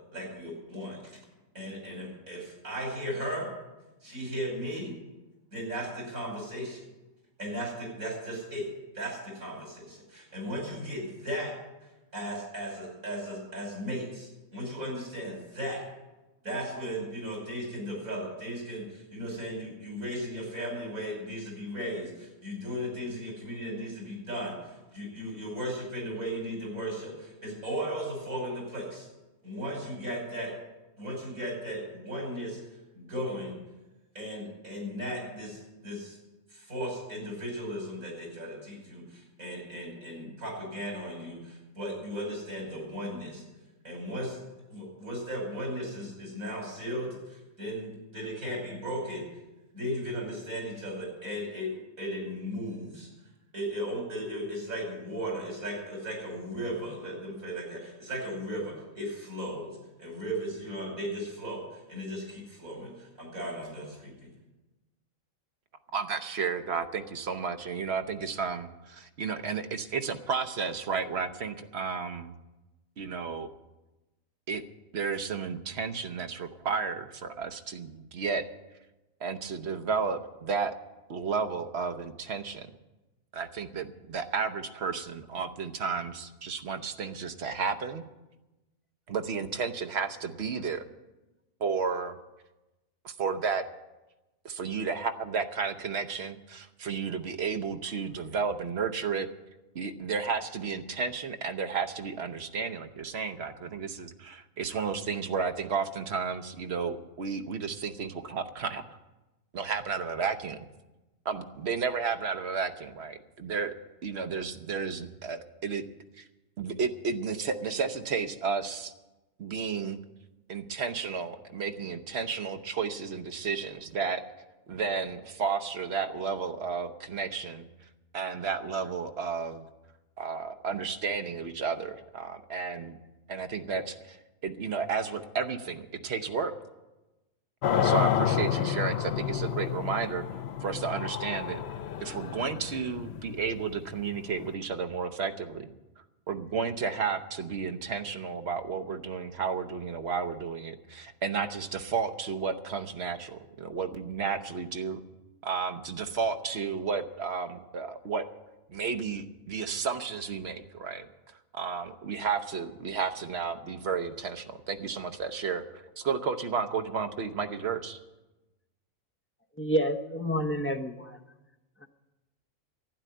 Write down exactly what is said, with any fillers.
like we're one. And, and if, if I hear her, she hear me, then that's the conversation. And that's the, that's just it. That's the conversation. And once you get that as as a, as a, as mates, once you understand that, that's when, you know, things can develop. Things can, you know what I'm saying, you, you raising your family the way it needs to be raised. You're doing the things in your community that needs to be done. You, you, you're worshiping the way you need to worship. It's all those will fall into place. Once you get that, once you get that oneness going, and and not this this false individualism that they try to teach you and, and, and propaganda on you, but you understand the oneness. And once once that oneness is, is now sealed, then then it can't be broken. Then you can understand each other, and it and it moves. It, it, it it's like water. It's like it's like a river. Let them say like that. It's like a river. It flows, and rivers, you know, they just flow, and they just keep flowing. I'm God, I'm done speaking. Love that share, God. Thank you so much. And you know, I think it's um, you know, and it's it's a process, right? Where I think um, you know, it there is some intention that's required for us to get and to develop that level of intention. And I think that the average person oftentimes just wants things just to happen, but the intention has to be there for for that, for you to have that kind of connection, for you to be able to develop and nurture it. There has to be intention, and there has to be understanding, like you're saying, God. Because I think this is, it's one of those things where I think oftentimes, you know, we we just think things will come up, come up, they'll happen out of a vacuum. Um, they never happen out of a vacuum, right? There, you know, there's there's uh, it, it it it necessitates us being intentional, making intentional choices and decisions that then foster that level of connection and that level of uh, understanding of each other. Um, and and I think that's, it, you know, as with everything, it takes work. So I appreciate you sharing, because I think it's a great reminder for us to understand that if we're going to be able to communicate with each other more effectively, we're going to have to be intentional about what we're doing, how we're doing it, and why we're doing it, and not just default to what comes natural, you know, what we naturally do, um, to default to what um, uh, what maybe the assumptions we make, right? Um, we have to we have to now be very intentional. Thank you so much for that share. Let's go to Coach Yvonne. Coach Yvonne, please. Mike is yours. Yes, good morning, everyone.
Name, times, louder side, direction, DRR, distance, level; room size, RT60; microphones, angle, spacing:
voice 1, 0.1-1.2 1.5-3.5 4.0-4.9 5.5-6.8 7.4-8.7 8.9-11.5 12.1-15.8 16.4-29.1 29.4-30.5 31.0-32.6 32.9-33.6 34.1-36.2 36.5-43.4 43.8-44.4 44.7-49.2 49.7-53.1 53.5-59.7 60.0-64.3, equal, 80° right, -1 dB, 5.9 m, -36 dB
voice 2, 65.9-72.3 73.0-73.5 74.5-74.6 74.9-78.4 79.2-80.7 81.1-82.7 83.3-88.0 89.1-90.8 91.6-92.2 93.0-93.6 94.4-99.3 99.7-108.8 109.5-110.7 111.2-113.7 114.0-115.8 116.2-116.3 116.6-118.9 119.4-120.0 120.5-124.2 124.7-127.7 128.1-129.6 130.2-133.0 133.3-136.5 137.7-140.2 140.6-141.6 142.0-145.7 146.3-155.0 155.4-158.3 158.7-161.1 161.5-168.0, right 5 dB, 55° right, 9 dB, 1.0 m, -32 dB
sound 1, 137.6-144.5, left 9 dB, 60° left, 0.8 m, -30 dB
voice 3, 169.6-171.2 171.8-171.9, equal, 10° left, 3 dB, 0.6 m, -29 dB
12.0 x 9.5 x 9.0 m, 1.0 s
omnidirectional pair, 1.4 m